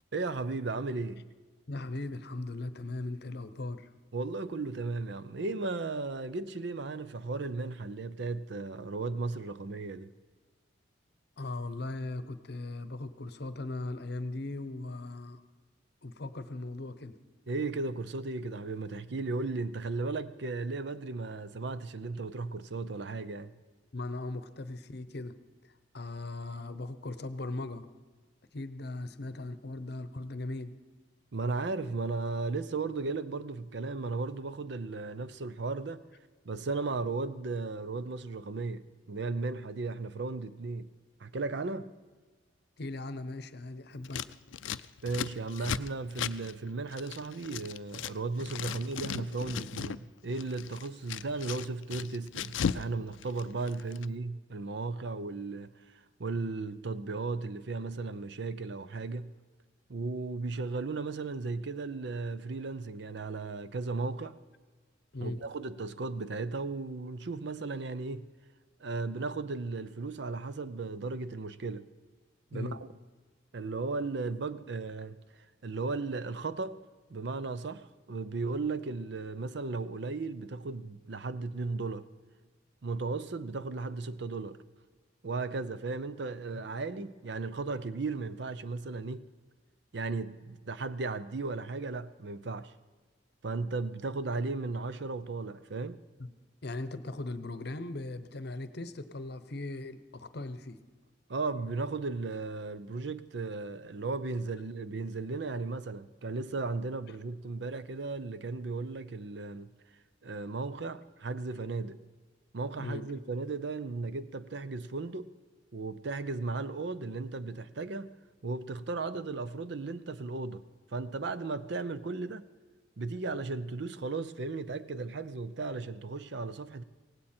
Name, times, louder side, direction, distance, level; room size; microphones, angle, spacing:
voice 1, 0.1-1.3 4.1-10.1 17.5-23.5 31.3-36.0 36.5-40.9 41.2-41.9 45.0-55.7 56.2-59.3 59.9-64.4 65.2-68.3 68.8-71.9 72.5-72.9 73.5-75.2 75.6-76.8 77.1-82.1 82.8-84.6 85.2-89.3 89.9-92.7 93.4-96.0 101.3-109.7 110.2-112.0 112.5-115.3 115.7-118.1 118.4-120.6 120.9-122.5 123.0-126.8, right 3 dB, 60° right, 0.6 m, -35 dB
voice 2, 1.7-3.9 11.4-15.4 16.0-17.2 23.9-25.4 25.6-27.9 28.5-30.7 42.8-44.2 65.1-65.4 72.5-72.8 86.6-86.7 96.2-96.3 96.6-100.8 112.8-113.0, left 2 dB, 55° left, 0.8 m, -38 dB
Scissors, 44.0-48.1 48.4-50.0 50.3-52.9 53.1-54.0, left 7 dB, 80° left, 0.4 m, -37 dB
17.5 x 16.0 x 4.4 m
head